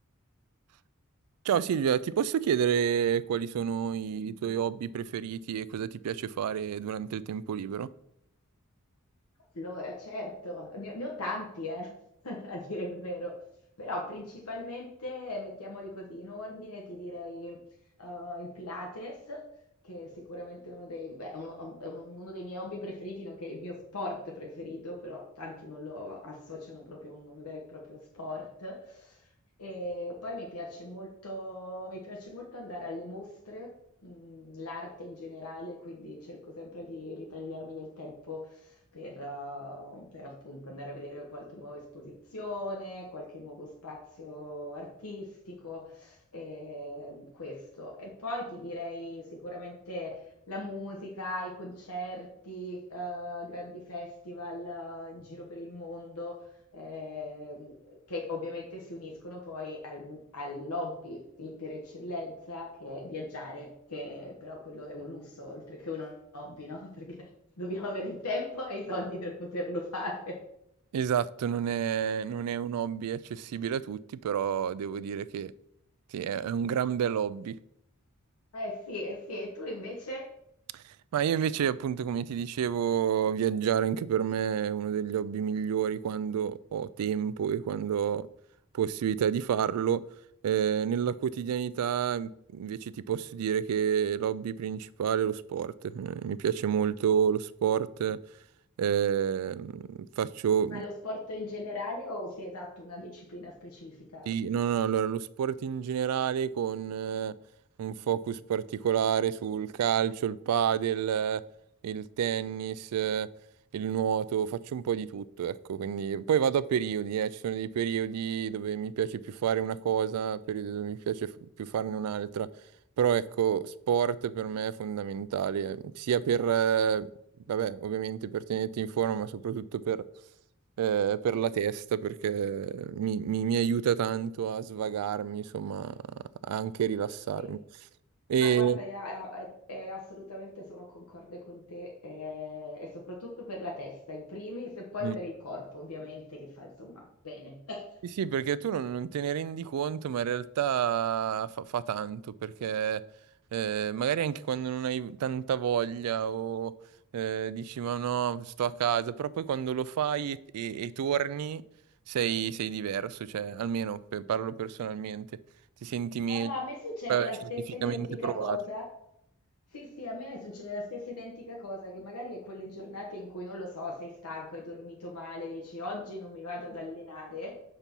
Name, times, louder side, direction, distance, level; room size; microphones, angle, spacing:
voice 1, 1.5-7.9 70.9-75.5 76.1-77.6 80.7-80.8 81.1-88.3 88.7-90.0 90.4-98.2 98.8-100.8 104.3-107.3 107.8-111.4 111.8-113.3 113.7-122.5 123.0-127.1 127.5-130.0 130.8-136.0 136.4-137.6 138.3-138.8 145.0-145.2 148.2-153.0 153.5-156.7 157.1-161.6 162.1-165.3 165.8-166.5 167.1-167.3 167.8-168.6, right 8 dB, 90° right, 0.3 m, -29 dB
voice 2, 9.5-11.9 12.2-13.3 13.8-17.6 18.0-19.4 19.8-29.2 29.6-33.7 34.0-50.1 50.5-56.4 56.7-67.2 67.6-70.4 78.5-80.2 100.7-104.3 137.4-137.5 138.4-147.8 166.3-168.8 169.7-177.5, left 1 dB, 90° left, 1.1 m, -39 dB
5.9 x 4.3 x 5.2 m
head